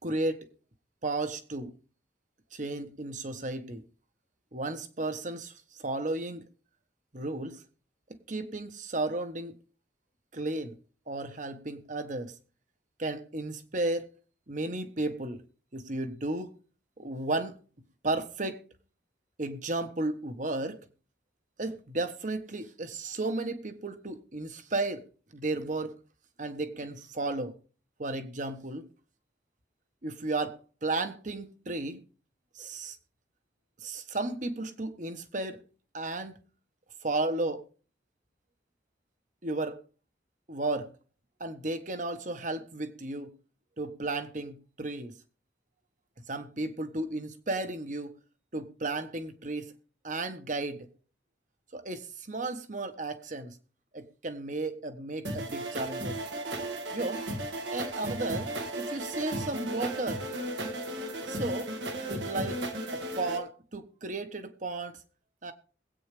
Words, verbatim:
create positive change in society. Once persons following rules, keeping surrounding clean or helping others can inspire many people. If you do one perfect example work, uh, definitely uh, so many people to inspire their work and they can follow. For example, if you are planting tree, some people to inspire and follow your work, and they can also help with you to planting trees. Some people to inspiring you to planting trees and guide. So a small small actions uh, can make uh, make a big challenges. Yo, and another, if you save some water, so with like a pond to created ponds, uh,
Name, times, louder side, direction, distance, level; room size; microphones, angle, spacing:
voice 1, 0.0-0.5 1.0-1.7 2.5-3.8 4.5-5.5 5.8-6.5 7.1-7.6 8.1-9.6 10.3-10.7 11.1-12.4 13.0-14.1 14.5-15.4 15.7-16.5 17.0-17.6 18.0-18.7 19.4-20.8 21.6-25.1 25.3-25.9 26.4-27.6 28.0-28.9 30.0-32.0 32.5-33.0 33.8-35.6 35.9-36.4 37.0-37.6 39.4-39.8 40.5-40.9 41.4-43.3 43.8-45.2 46.3-48.1 48.5-49.7 50.0-50.9 51.7-53.6 53.9-56.2 56.9-57.2 57.7-60.2 61.3-61.7 62.1-62.6 62.9-65.0 65.4-65.5, right 2 dB, 45° right, 1.3 m, -34 dB
sound 1, 55.2-63.4, right 1 dB, 80° right, 2.2 m, -35 dB
21.5 x 8.7 x 3.4 m
head